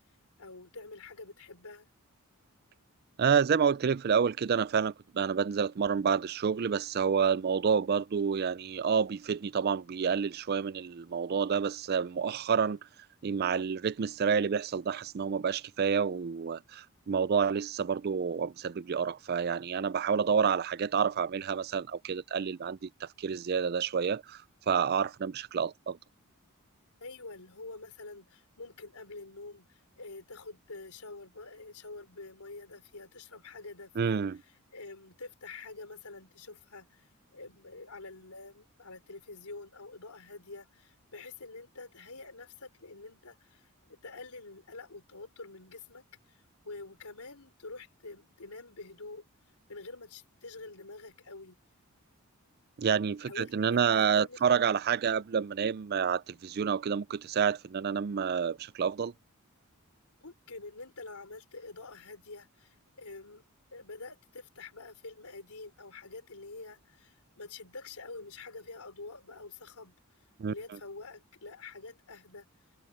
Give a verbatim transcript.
أو تعمل حاجة بتحبها؟ آآ زي ما قُلت لِك في الأول كده، أنا فعلًا كنت أنا بانزل أتمرّن بعد الشغل، بس هو الموضوع برضه يعني آه بيفيدني طبعًا، بيقلل شوية من الموضوع ده، بس مؤخرًا مع الريتم السريع اللي بيحصل ده، حاسس إن هو ما بقاش كفاية، والموضوع لسه برضه مسبب لي أرق. فيعني أنا باحاول أدوّر على حاجات أعرف أعملها مثلًا أو كده تقلل عندي التفكير الزيادة ده شوية، فأعرف أنام بشكل أط أفضل. أيوه، اللي هو مثلًا ممكن قبل النوم آآ تاخد shower ب shower بمَيّة دافية، تشرب حاجة دافية، إمم. آمم تفتح حاجة مثلًا تشوفها آمم على ال على التلفزيون أو إضاءة هادية، بحيث إن أنت تهيأ نفسك لإن أنت تقلل القلق والتوتر من جسمك، و وكمان تروح ت تنام بهدوء من غير ما تش تشغل دماغك أوي. يعني فكرة حاولت إن إن أنت أنا تعملها؟ أتفرّج على حاجة قبل أمّا أنام على التلفزيون أو كده، ممكن تساعد في إن أنا أنام بشكل أفضل؟ ممكن إن أنت لو عملت إضاءة هادية، آمم، بدأت تفتح بقى فيلم قديم أو حاجات اللي هي ما تشدّكش أوي، مش حاجة فيها أضواء بقى وصخب اللي هي إمم. تفوّقك، لأ حاجات أهدى.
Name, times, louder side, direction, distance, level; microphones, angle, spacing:
voice 1, 0.4-1.9 27.0-49.3 49.7-51.6 53.3-54.4 60.2-63.4 63.7-72.5, left 3 dB, 90° left, 4.0 m, -47 dB
voice 2, 3.2-12.8 13.2-26.0 34.0-34.4 52.8-59.1 70.4-70.5, right 6 dB, 45° right, 0.4 m, -29 dB
head